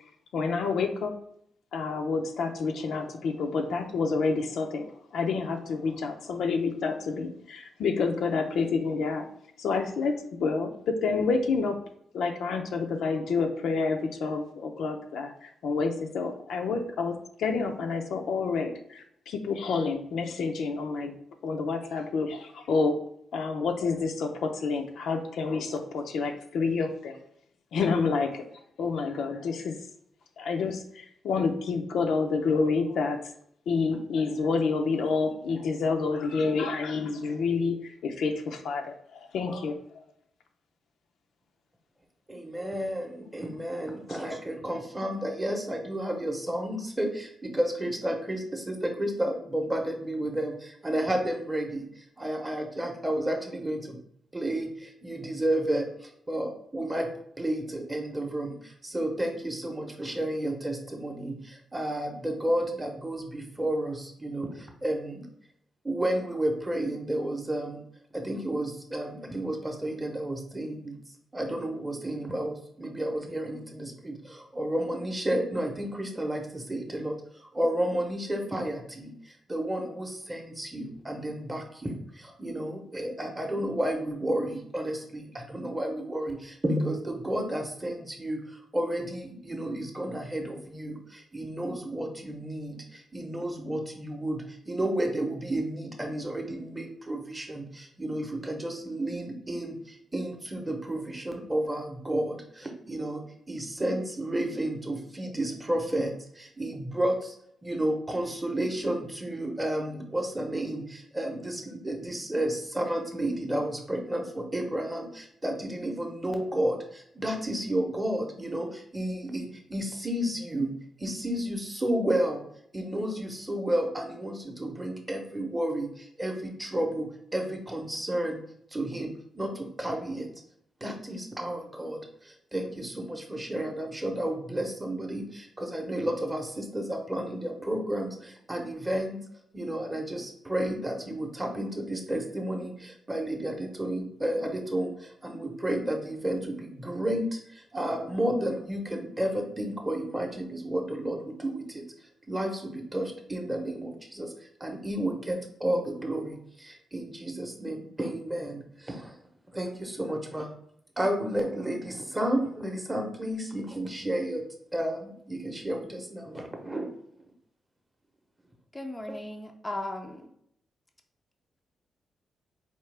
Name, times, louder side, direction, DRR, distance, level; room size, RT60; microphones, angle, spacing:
voice 1, 0.3-1.1 1.7-9.3 9.6-11.8 12.1-21.1 21.4-23.0 23.3-27.2 27.7-28.4 28.8-29.8 30.4-33.3 33.7-39.8, left 4 dB, 90° left, 5 dB, 0.5 m, -28 dB
voice 2, 42.3-54.0 54.3-57.1 57.4-65.3 65.8-67.8 68.1-70.9 71.3-103.2 103.5-107.3 107.6-120.7 121.0-122.4 122.7-128.4 128.7-130.3 130.8-139.2 139.5-151.8 152.3-159.2 159.5-160.5 161.0-164.4 164.7-166.9 169.1-169.2, right 1 dB, 15° right, 2 dB, 0.7 m, -32 dB
voice 3, 168.7-170.3, left 1 dB, 10° left, 3 dB, 0.4 m, -37 dB
4.5 x 2.8 x 3.3 m, 0.71 s
wide cardioid pair, 155°, 0 cm